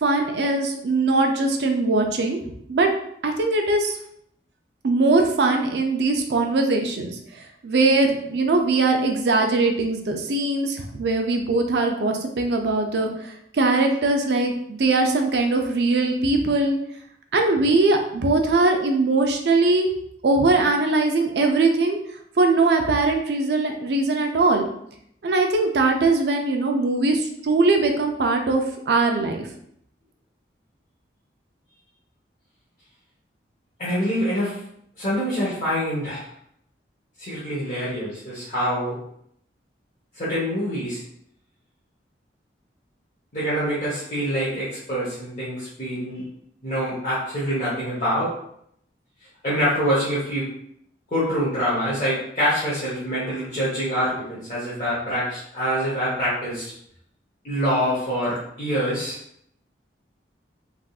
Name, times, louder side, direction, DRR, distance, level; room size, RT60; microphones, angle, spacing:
voice 1, 0.0-2.4 2.7-2.9 3.2-4.0 4.8-7.2 7.6-16.8 17.3-19.9 20.2-22.0 22.4-24.7 25.2-29.5, right 3 dB, 65° right, 4 dB, 0.4 m, -21 dB
voice 2, 33.8-34.6 35.0-36.3 37.2-39.0 40.1-41.0 43.3-46.2 46.6-48.3 49.4-50.5 51.1-56.6 57.4-59.2, equal, 45° left, -10 dB, 0.9 m, -25 dB
3.6 x 2.5 x 2.3 m, 0.70 s
head